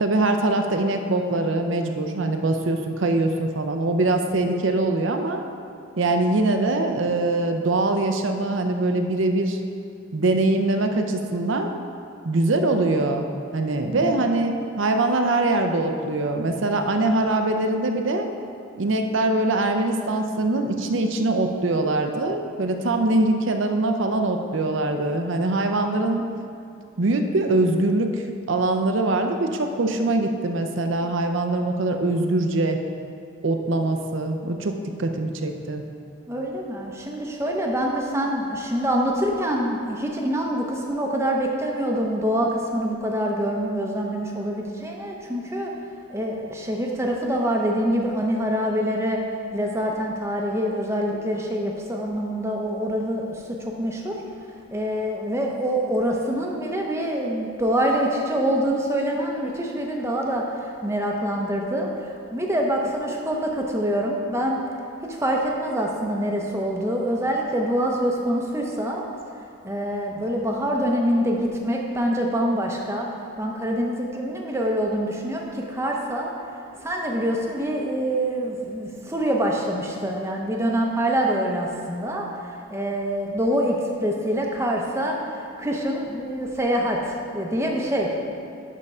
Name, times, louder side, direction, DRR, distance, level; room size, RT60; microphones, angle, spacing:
voice 1, 0.0-5.4 6.0-9.6 10.1-11.7 12.2-18.3 18.8-26.2 27.0-32.8 33.4-35.8, right 2 dB, 65° right, 5 dB, 0.6 m, -23 dB
voice 2, 13.9-14.2 36.3-45.7 46.1-49.2 49.5-54.1 54.7-64.6 65.1-69.0 69.6-73.1 73.4-76.3 76.8-88.2, equal, 15° right, 0 dB, 0.7 m, -25 dB
11.0 x 3.7 x 5.4 m, 2.5 s
head